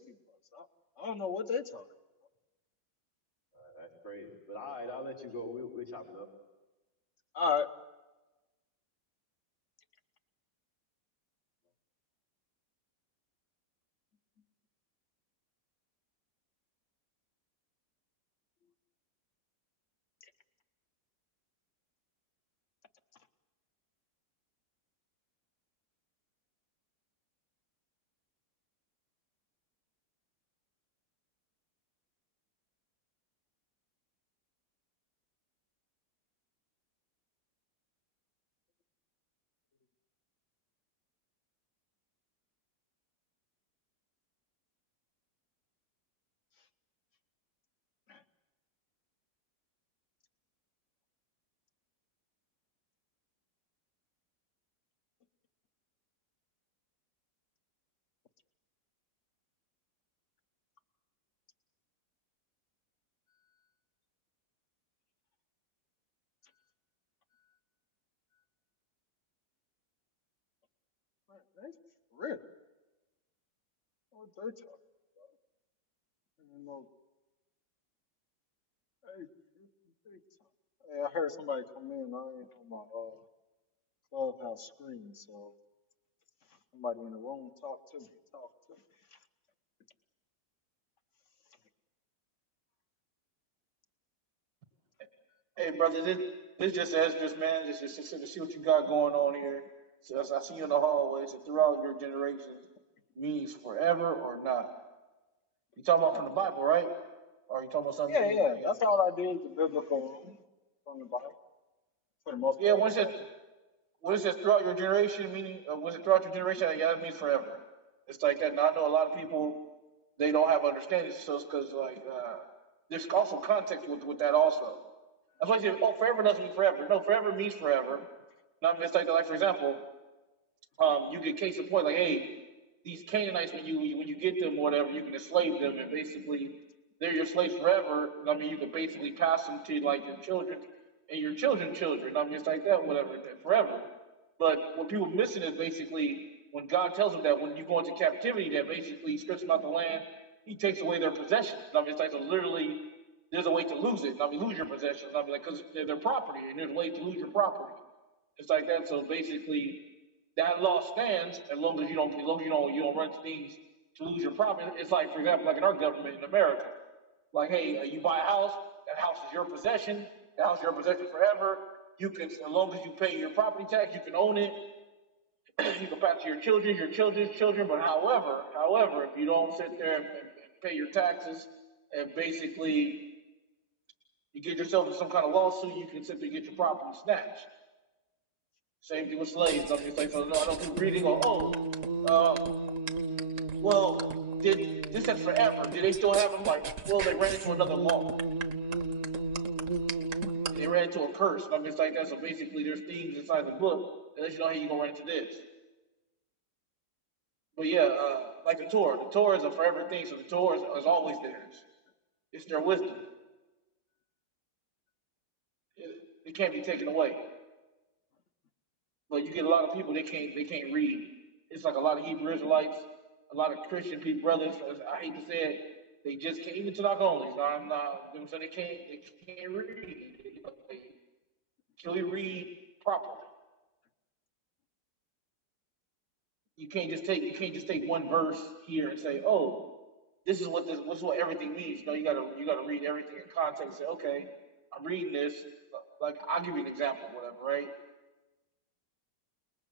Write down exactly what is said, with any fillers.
I don't know what they're talking about. Uh, that's crazy. But all right, I'll let you go. We'll, we'll chop it up. All right. That's tripping. What they talking about? I don't know. Hey, big time. Hey, I heard somebody come in. I ain't on my uh clubhouse screen, so somebody in the room talk to me. Talk to me. Hey, brother, this this just Esdras, man. Just just, just to see what you got going on here. So as I see you in the hallways and throughout your generations means forever or not. You talking about from the Bible, right? Or are you talking about something? Yeah, yeah. That's all I do is the biblical from the Bible. For the most part. Yeah, when it says when it says throughout your generation, meaning uh, was it throughout your generation? Yeah, that means forever. It's like that. Now I know a lot of people they don't have understanding, so it's because like uh, there's also context with with that also. That's why you say, oh, forever doesn't mean forever. No, forever means forever. Not it's like like for example, um, you get case in point like, hey, these Canaanites when you when you get them or whatever, you can enslave them and basically they're your slaves forever. I mean, you can basically pass them to like your children and your children's children. I mean, it's like that, whatever, forever. But what people are missing is basically when God tells them that when you go into captivity, that basically strips them out the land, He takes away their possessions. I mean, it's like so literally. There's a way to lose it. I mean, lose your possessions. I mean, like, because they're their property, and there's a way to lose your property. It's like that. So basically, that law stands as long as you don't, as long as you don't, you don't run into things to lose your property. It's like, for example, like in our government in America, like, hey, uh, you buy a house, that house is your possession. That house is your possession forever. You can, as long as you pay your property tax, you can own it. You can pass it to your children, your children's children. But however, however, if you don't sit there and, and pay your taxes and basically you get yourself in some kind of lawsuit, you can simply get your property snatched. Same thing with slaves. I'm just like, so no, I don't keep reading on, oh, um, well, did this said forever? Did they still have them? Like, well, they ran into another law. They ran into a curse. I'm just like that. So basically, there's things inside the book that let you know how you're gonna run into this. But yeah, uh, like the Torah. The Torah is a forever thing, so the Torah is, is always theirs. It's their wisdom. It can't be taken away. But you get a lot of people they can't they can't read. It's like a lot of Hebrew Israelites, a lot of Christian people, brothers. I hate to say it, they just can't even to knock only. So I'm not. So they can't they can't read. Can we read properly? You can't just take you can't just take one verse here and say, oh, this is what this this is what everything means. No, you gotta you gotta read everything in context. Say, okay, I'm reading this. Like, I'll give you an example, whatever, right?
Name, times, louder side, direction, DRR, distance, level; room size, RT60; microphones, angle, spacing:
voice 1, 1.0-1.8 7.3-7.7 48.1-48.2 71.6-71.7 72.2-72.4 74.2-74.8 76.5-76.8 79.1-79.3 80.1-80.2 80.8-83.2 84.1-85.5 86.7-88.1 88.3-88.5 106.1-106.2 108.1-110.3 110.9-111.3 112.3-113.1, left 5 dB, 50° left, 9 dB, 1.2 m, -34 dB
voice 2, 3.5-6.3, left 2 dB, 85° left, 1 dB, 5.5 m, -42 dB
voice 3, 95.6-96.2 96.6-99.6 100.0-102.6 103.2-104.7 105.8-106.9 107.5-108.7 112.6-113.1 114.0-117.6 118.1-119.6 120.2-122.4 122.9-124.8 125.4-128.0 128.6-129.8 130.8-132.2 132.9-136.5 137.0-140.6 141.1-143.8 144.4-146.2 146.5-150.0 150.5-152.8 153.3-157.7 158.4-159.7 160.4-163.6 164.0-166.7 167.3-168.6 168.9-170.1 170.4-171.6 172.0-174.5 175.6-181.5 181.9-183.0 184.3-187.5 188.8-191.5 192.0-192.4 193.6-194.0 194.4-194.6 194.9-198.1 200.5-203.8 204.2-205.4 207.6-211.6 212.3-213.0 215.8-216.0 216.3-217.2 219.1-221.0 221.5-222.8 223.3-225.6 226.0-229.0 229.3-230.4 230.7-230.9 231.8-232.5 232.9-233.2 236.6-239.6 240.3-244.3 244.7-245.4 245.7-247.7, right 7 dB, 75° right, 6 dB, 2.0 m, -30 dB
sound 1, 189.5-200.7, right 4 dB, 50° right, 1.2 m, -33 dB
29.0 x 20.5 x 7.9 m, 1.1 s
omnidirectional pair, 1.9 m